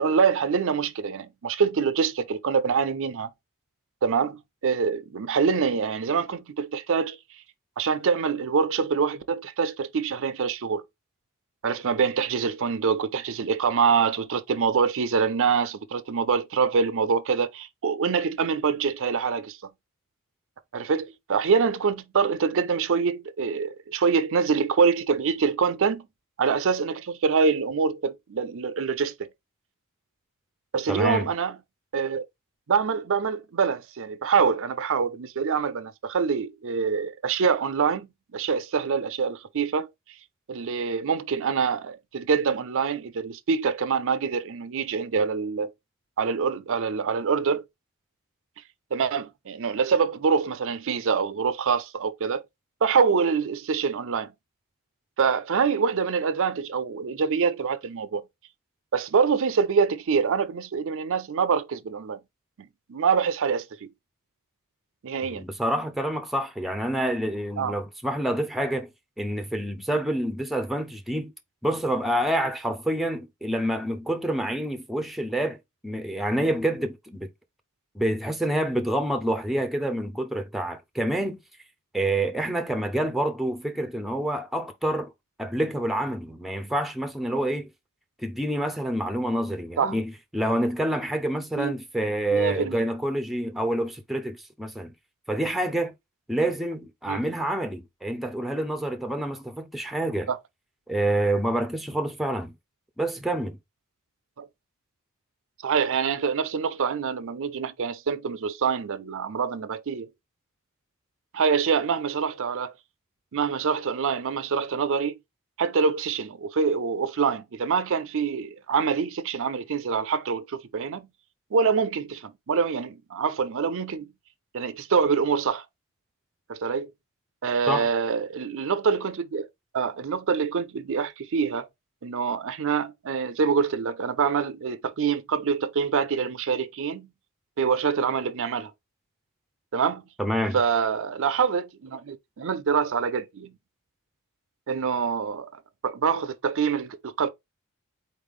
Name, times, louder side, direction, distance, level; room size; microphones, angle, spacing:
voice 1, 0.0-3.3 4.0-7.2 7.8-10.8 11.6-19.6 20.7-26.1 26.4-29.3 30.7-31.6 31.9-32.2 32.7-38.1 38.3-39.9 40.5-45.7 46.2-47.6 48.9-52.4 52.8-54.3 55.2-58.2 58.9-62.2 62.6-63.9 65.0-65.4 67.6-67.7 89.8-90.0 91.5-91.7 92.3-92.8 97.1-97.2 100.3-100.4 104.4-104.5 105.6-110.1 111.3-112.7 113.3-115.2 115.6-121.1 121.5-124.1 124.5-125.6 126.5-126.9 127.4-129.5 129.7-131.7 132.0-137.1 137.6-138.7 139.7-140.0 140.5-143.5 144.7-147.3, right 6 dB, 60° right, 0.5 m, -25 dB
voice 2, 30.9-31.3 65.2-68.9 69.2-71.3 71.6-75.6 75.8-77.3 77.9-81.4 81.9-85.1 85.4-87.7 88.2-94.9 95.3-95.9 96.3-100.3 100.9-102.5 103.0-103.6 127.7-127.9 140.2-140.6, right 1 dB, ahead, 0.6 m, -27 dB
4.3 x 3.2 x 3.6 m
head